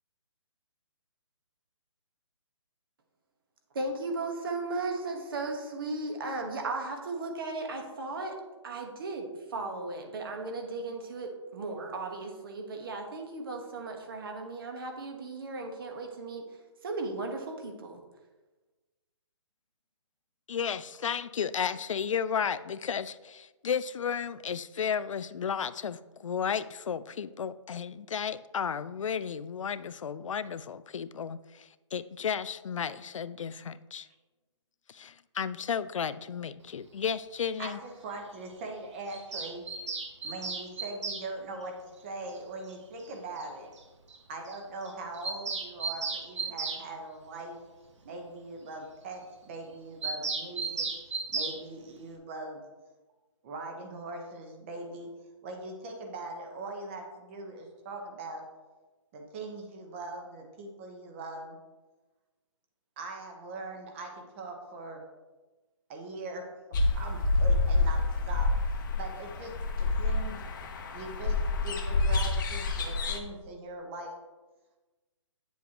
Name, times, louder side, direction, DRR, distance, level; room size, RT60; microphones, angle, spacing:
voice 1, 3.7-8.3 8.6-16.4 16.8-18.0, right 3 dB, 45° right, 3 dB, 1.4 m, -36 dB
voice 2, 20.5-34.1 34.9-37.8, left 7 dB, 80° left, 15 dB, 0.4 m, -33 dB
voice 3, 37.6-39.7 40.2-43.7 44.3-47.6 48.0-50.9 51.3-52.7 53.4-55.1 55.4-58.5 59.1-61.6 63.0-65.0 65.9-70.4 70.9-74.2, right 2 dB, 25° right, 3 dB, 1.1 m, -41 dB
Bird vocalization bird call bird song, 39.1-41.3 42.7-42.8 43.0-43.1 43.4-43.5 43.8-43.9 44.1-44.2 44.5-44.6 44.9-46.8 50.0-51.6, right 4 dB, 65° right, 1.3 m, -34 dB
sound 1, 66.7-73.2, left 3 dB, 40° left, 0.9 m, -28 dB
9.2 x 7.2 x 2.9 m, 1.2 s
hypercardioid pair, 165°, 16 cm